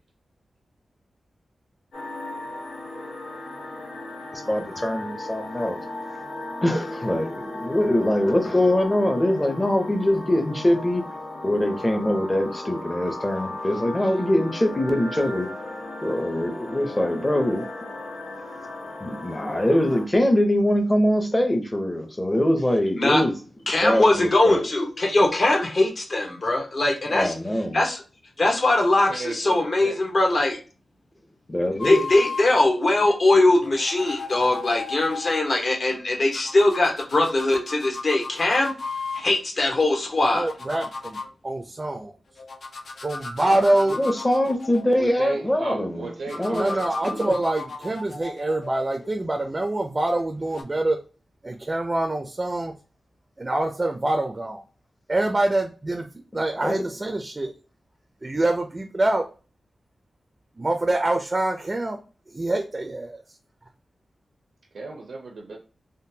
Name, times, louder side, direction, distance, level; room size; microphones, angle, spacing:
sound 1, 1.9-20.0, left 2 dB, 90° left, 1.1 m, -36 dB
voice 1, 4.3-5.8 6.6-11.0 11.4-15.5 16.0-17.7 19.0-23.3 23.8-24.7 27.1-27.8 31.5-32.1 44.0-46.1 46.4-46.8 47.0-47.3 56.3-56.8, left 1 dB, 20° left, 0.6 m, -23 dB
voice 2, 13.7-14.3 14.9-15.3 29.1-30.0 44.9-47.3 64.7-65.6, right 3 dB, 80° right, 0.5 m, -35 dB
voice 3, 23.7-27.3 27.7-28.0 28.4-30.6 31.8-38.7 39.1-40.5, left 2 dB, 55° left, 0.9 m, -21 dB
sound 2, 31.8-32.5 33.5-35.5 36.3-39.2 40.2-41.3 42.4-45.5 46.3-49.6 50.4-50.6, left 4 dB, 75° left, 0.5 m, -35 dB
voice 4, 40.3-42.1 43.0-44.0 46.5-51.0 51.4-52.7 53.4-54.6 55.1-56.1 56.3-57.5 58.2-59.3 60.6-62.0 62.3-63.2, right 2 dB, 25° right, 0.4 m, -25 dB
3.6 x 2.1 x 2.7 m
wide cardioid pair, 95°, 0 cm